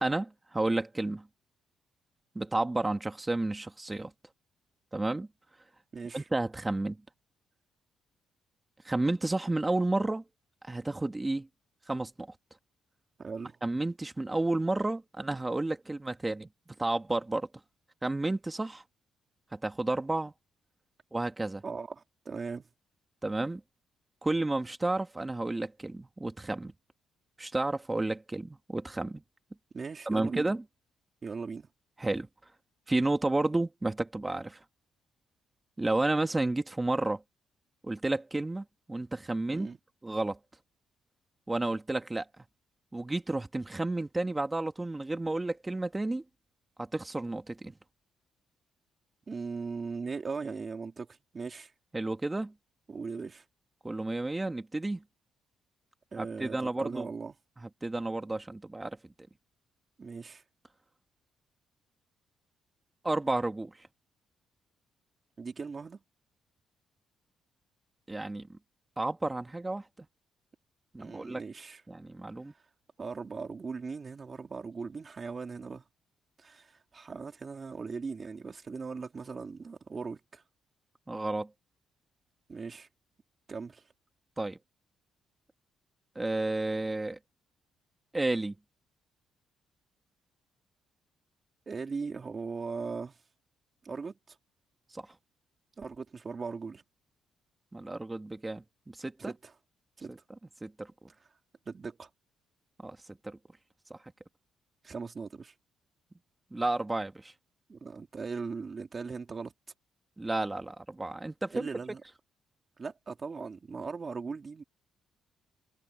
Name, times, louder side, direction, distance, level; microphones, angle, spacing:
voice 1, 0.0-1.2 2.4-4.1 4.9-5.3 6.1-7.0 8.9-10.2 10.7-11.5 11.9-12.3 13.6-16.5 16.8-17.5 18.0-18.8 19.5-20.3 21.1-21.6 23.2-23.6 24.2-26.7 27.4-29.2 30.1-30.6 32.0-32.3 32.9-34.6 35.8-37.2 37.8-39.7 40.0-40.4 41.5-42.2 42.9-46.2 46.8-47.7 51.9-52.5 53.8-55.0 56.2-57.1 57.8-59.0 63.0-63.7 68.1-68.5 69.0-69.8 70.9-71.4 71.9-72.5 81.1-81.5 84.4-84.6 86.2-87.2 88.1-88.5 94.9-95.0 97.7-99.3 100.6-100.7 102.8-103.0 103.2-103.4 106.5-107.3 110.2-111.7, right 2 dB, 15° right, 2.2 m, -31 dB
voice 2, 5.9-6.3 13.2-13.6 21.6-22.7 29.7-30.5 31.2-31.7 39.5-39.8 49.3-51.7 52.9-53.4 56.1-57.4 60.0-60.4 65.4-66.0 71.0-71.8 73.0-75.8 76.4-80.4 82.5-82.9 83.5-83.8 91.7-93.2 93.8-94.1 95.8-96.8 99.2-99.5 100.0-100.1 101.7-102.1 104.8-105.5 107.7-109.5 111.5-112.0 112.8-114.6, right 4 dB, 35° right, 3.8 m, -39 dB
cardioid pair, 90°, 0 cm